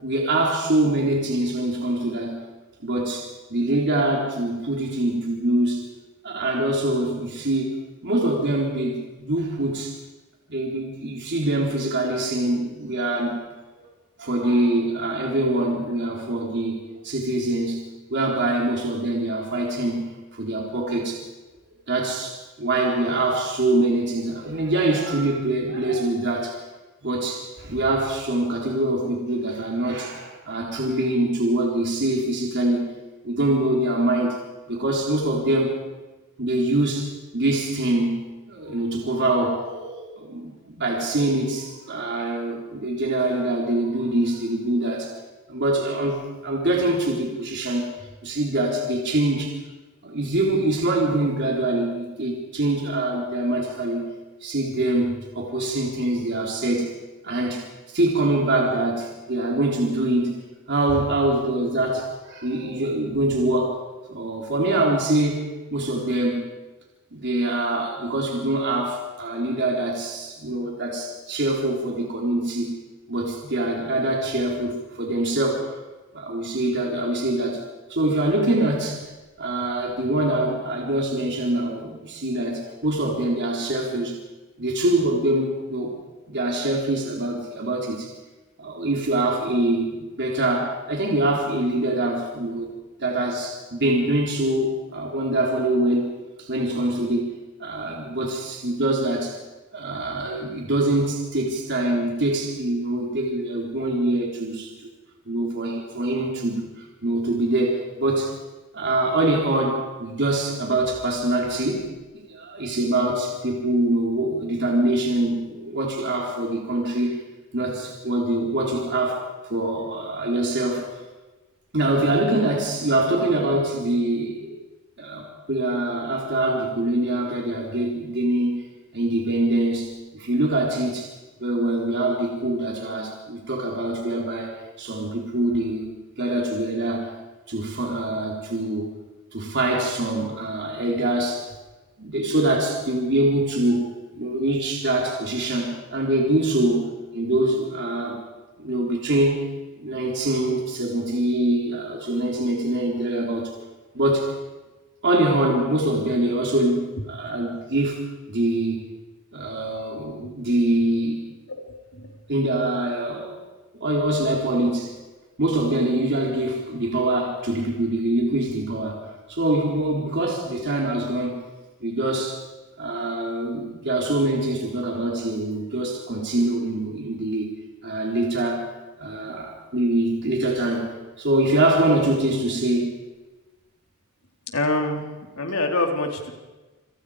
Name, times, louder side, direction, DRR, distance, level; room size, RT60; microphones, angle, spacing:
voice 1, 0.0-2.4 2.8-5.9 6.2-7.7 8.0-10.0 10.5-13.4 14.2-21.2 21.9-26.6 27.0-32.9 33.2-34.4 34.7-35.8 36.4-45.1 45.5-48.0 48.2-49.5 50.0-54.1 54.4-56.9 57.2-60.4 60.7-63.8 64.1-66.5 67.1-72.7 73.1-75.8 76.1-77.6 77.9-79.0 79.4-84.1 84.6-86.0 86.3-88.1 88.6-92.7 93.0-99.4 99.7-104.7 105.3-108.4 108.7-111.8 112.1-117.2 117.5-120.9 121.7-124.6 125.0-128.7 128.9-131.1 131.4-137.1 137.5-138.9 139.3-141.5 142.0-148.2 148.6-149.5 149.8-153.5 153.9-154.4 155.0-158.0 158.3-158.9 159.3-161.2 162.3-163.4 163.8-164.9 165.4-171.4 171.8-172.4 172.8-177.5 177.8-178.7 179.0-183.0, right 1 dB, 55° right, -1 dB, 4.1 m, -24 dB
voice 2, 184.5-185.0 185.4-186.3, left 2 dB, 85° left, 2 dB, 4.0 m, -25 dB
28.0 x 26.5 x 5.1 m, 1.2 s
head